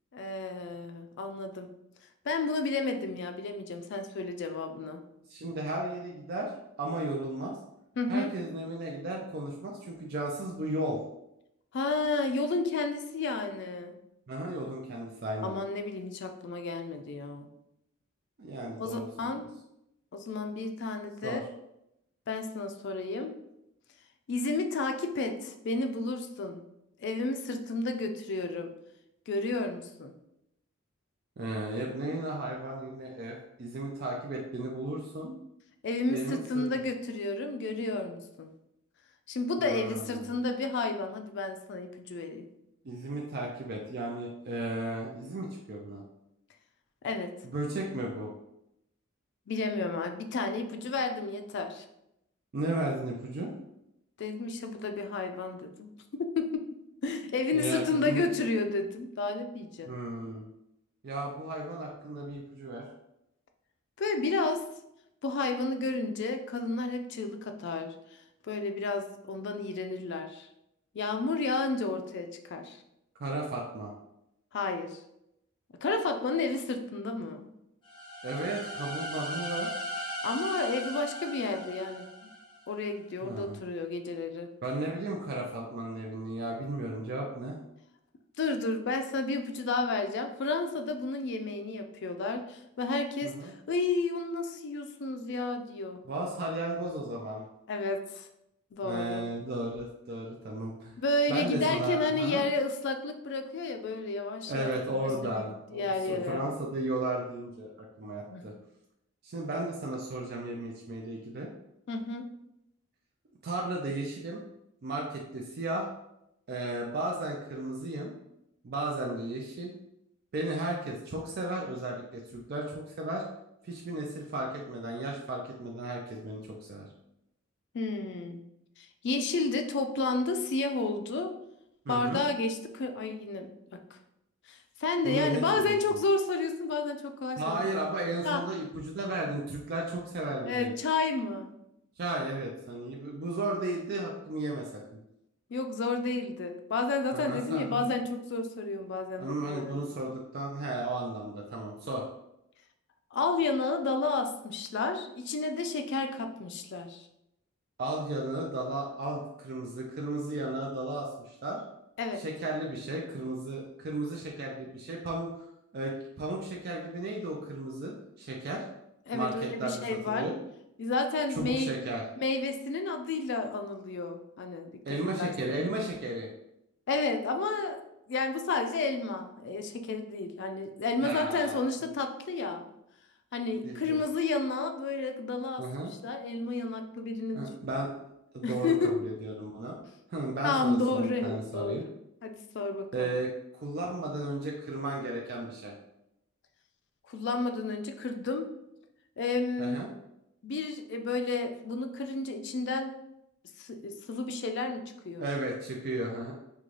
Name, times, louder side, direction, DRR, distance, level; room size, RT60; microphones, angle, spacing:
voice 1, 0.1-1.7 2.3-5.0 8.0-8.3 11.7-14.0 15.4-17.5 18.8-19.5 20.1-21.4 22.3-23.3 24.3-26.6 27.0-28.7 29.3-30.1 35.8-38.5 39.3-42.5 47.0-47.3 49.5-51.8 54.2-56.6 57.0-59.9 64.0-64.6 65.2-67.9 68.5-70.5 70.9-72.8 74.5-75.0 75.8-77.5 80.2-82.3 82.7-84.5 88.4-96.0 97.7-98.3 98.7-99.2 101.0-106.4 108.3-108.4 111.9-112.3 127.7-128.4 128.8-131.3 131.9-133.8 134.5-137.6 138.2-138.4 140.5-141.5 145.5-149.8 153.1-157.1 162.0-162.2 169.1-170.3 170.8-171.7 172.2-174.7 175.2-175.3 176.9-177.8 178.1-182.7 183.3-185.6 186.0-187.5 188.4-189.0 190.4-191.8 192.2-193.1 197.1-198.5 199.2-199.8 200.4-202.9 203.6-205.3, left 3 dB, 60° left, 6 dB, 0.4 m, -31 dB
voice 2, 5.3-6.5 6.8-7.5 8.1-11.0 14.3-15.5 18.4-19.3 21.2-21.4 31.4-35.3 36.1-36.7 39.6-40.4 42.8-46.0 47.4-48.3 52.5-53.5 57.5-58.2 59.9-60.4 61.0-62.8 73.2-73.9 78.2-79.7 83.2-83.6 84.6-87.6 93.2-93.5 96.1-97.4 98.8-101.0 101.3-102.4 104.5-107.7 108.0-108.5 109.2-111.5 113.4-114.4 114.8-115.9 116.5-118.1 118.6-119.7 120.3-123.2 123.6-126.9 131.9-132.2 135.0-136.0 137.4-140.7 142.0-144.7 147.1-147.9 149.2-152.0 157.8-161.6 162.1-165.3 165.7-165.9 166.2-167.9 168.2-168.6 169.1-170.3 171.4-172.0 174.9-176.3 181.0-181.7 183.6-184.0 185.6-185.9 187.3-187.9 188.3-188.7 189.2-189.8 190.1-191.8 192.9-193.3 193.5-195.7 199.6-199.9 205.2-206.3, right 2 dB, 50° right, -1 dB, 0.4 m, -34 dB
sound 1, 77.9-82.7, equal, 25° left, 0.8 m, -38 dB
3.1 x 2.3 x 3.8 m, 0.82 s
head